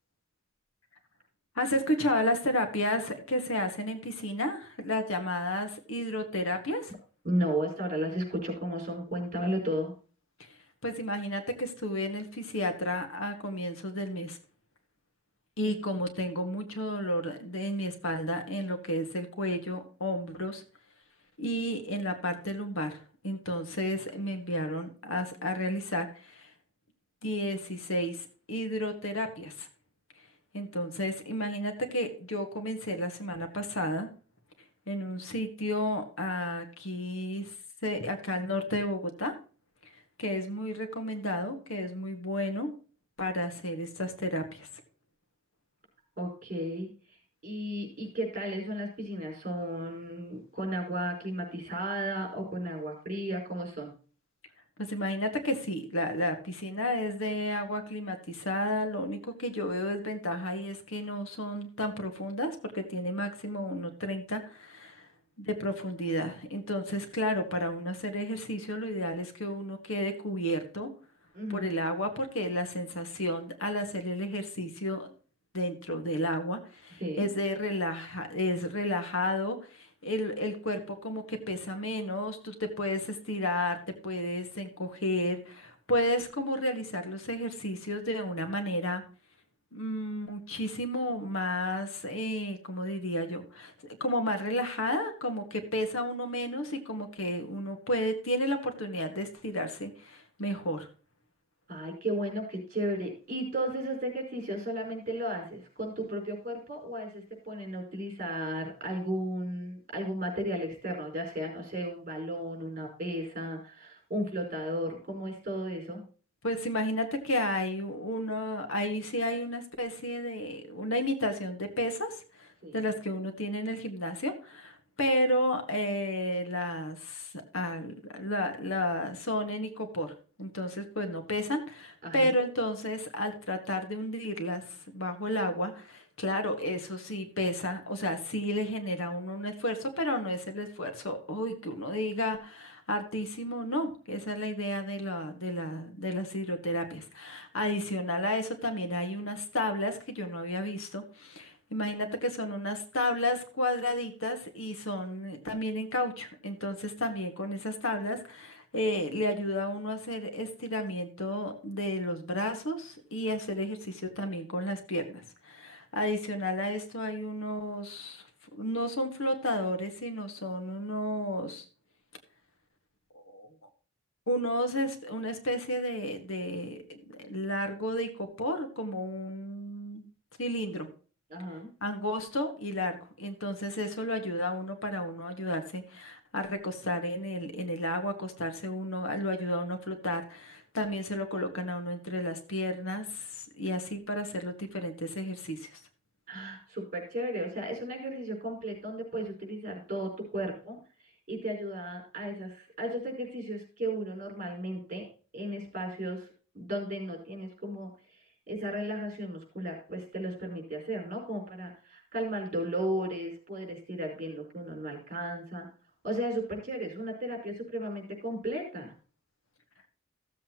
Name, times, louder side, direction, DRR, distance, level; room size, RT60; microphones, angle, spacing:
voice 1, 1.5-6.9 10.4-10.6 10.8-14.4 15.6-20.6 21.4-26.5 27.2-29.7 30.5-34.1 34.9-37.5 37.8-39.3 40.2-42.7 43.2-44.7 54.8-65.1 65.4-70.9 71.5-75.1 75.5-89.0 89.7-93.7 94.0-100.9 116.4-168.2 168.5-171.6 173.1-173.5 174.3-180.1 180.4-180.9 181.8-195.8, left 1 dB, 80° left, 7 dB, 1.6 m, -32 dB
voice 2, 7.2-9.9 15.6-15.7 16.0-16.1 46.2-46.9 47.4-53.9 71.3-71.7 77.0-77.3 101.7-116.0 122.6-122.9 132.0-132.3 181.3-181.7 196.3-200.8 201.3-205.1 205.3-206.3 206.5-207.9 208.5-215.7 216.0-218.9, right 1 dB, 40° right, 1 dB, 5.0 m, -34 dB
15.5 x 7.6 x 3.0 m, 0.37 s
head